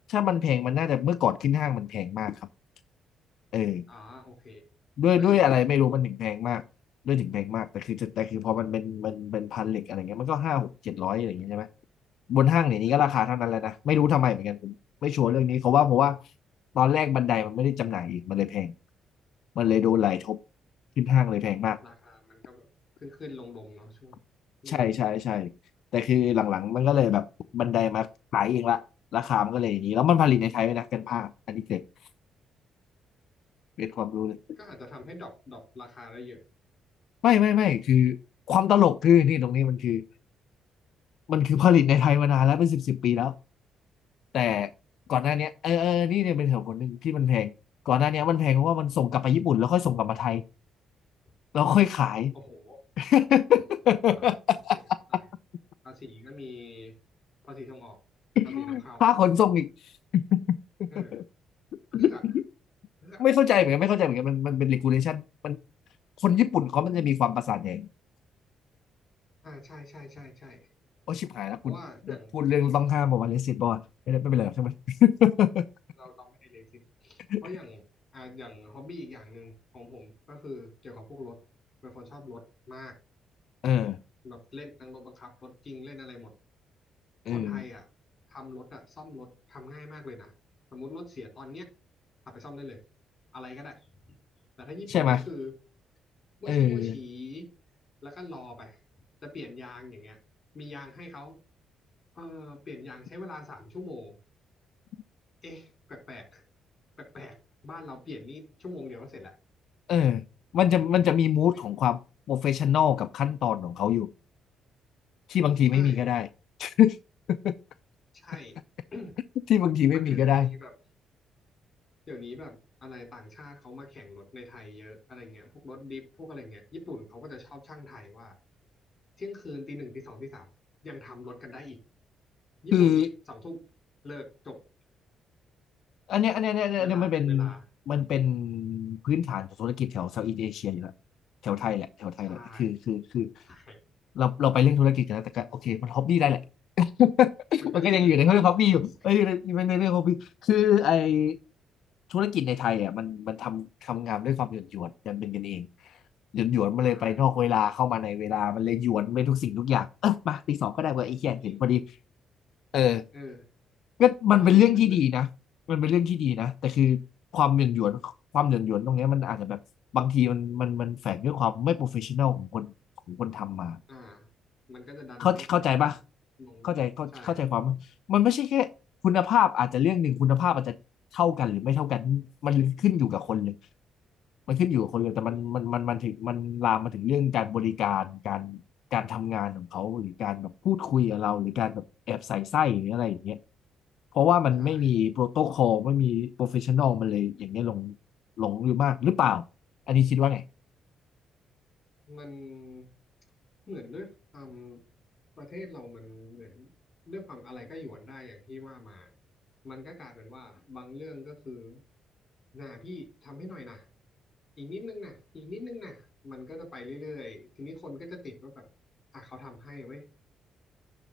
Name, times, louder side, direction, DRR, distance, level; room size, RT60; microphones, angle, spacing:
voice 1, 0.1-2.4 3.5-3.8 5.0-6.6 7.1-11.7 12.3-14.7 15.0-16.2 16.7-18.7 19.6-20.4 21.0-21.8 24.7-25.5 25.9-27.3 27.5-28.8 29.1-31.8 33.8-34.4 37.2-38.2 38.5-40.0 41.3-43.4 44.3-44.7 45.1-47.5 47.9-50.4 51.5-52.3 53.0-54.8 58.4-61.2 61.9-62.4 63.2-65.6 66.2-67.9 71.1-71.8 72.3-73.8 74.1-75.7 77.3-77.4 83.6-84.0 87.3-87.6 94.9-95.2 96.5-96.9 109.9-110.2 110.5-112.0 112.3-114.1 115.3-116.3 116.6-117.0 117.3-117.6 119.5-120.5 132.7-133.1 136.1-137.5 137.9-140.9 141.4-143.3 144.2-146.4 146.8-151.4 152.1-156.0 156.3-162.0 162.7-163.0 164.0-165.3 165.7-167.0 167.3-169.6 169.9-172.7 173.1-173.8 175.2-176.0 176.6-177.8 178.1-178.7 179.0-180.8 181.1-183.5 184.5-188.6 188.9-193.4 194.1-197.9 198.4-199.4 199.9-200.4, left 10 dB, 75° left, 12 dB, 0.3 m, -25 dB
voice 2, 3.9-4.6 5.2-5.4 5.8-6.0 13.0-13.3 21.8-22.7 23.0-24.2 24.6-24.9 34.6-36.4 52.3-52.8 54.1-54.3 55.1-55.2 55.8-56.9 57.4-58.0 58.4-59.0 60.9-61.2 61.9-62.2 63.0-63.2 69.4-70.7 71.6-72.3 76.0-77.8 78.1-81.4 81.8-83.0 84.2-86.3 87.3-87.9 88.3-90.3 90.7-91.7 92.3-92.8 93.3-93.8 94.1-94.2 94.6-95.5 96.4-97.4 98.0-98.8 99.2-100.2 100.5-101.4 102.1-104.2 105.4-106.4 107.0-107.4 107.6-109.3 111.5-111.7 115.6-116.1 118.1-118.6 118.9-119.1 119.9-120.7 122.1-128.4 129.2-130.5 130.8-131.8 132.6-133.6 134.0-134.6 136.8-137.7 142.2-142.7 143.4-143.8 147.6-148.5 156.8-157.2 161.0-161.6 163.1-163.4 164.4-164.9 173.9-174.3 174.7-175.9 176.4-177.4 185.2-185.5 194.6-194.9 202.1-202.9 203.7-204.1 204.3-204.8 205.4-206.7 207.1-209.1 209.6-211.8 212.5-213.9 214.6-218.6 219.1-220.2, left 3 dB, 35° left, 4 dB, 4.2 m, -44 dB
11.0 x 4.1 x 4.1 m, 0.34 s
cardioid pair, 90°, 0 cm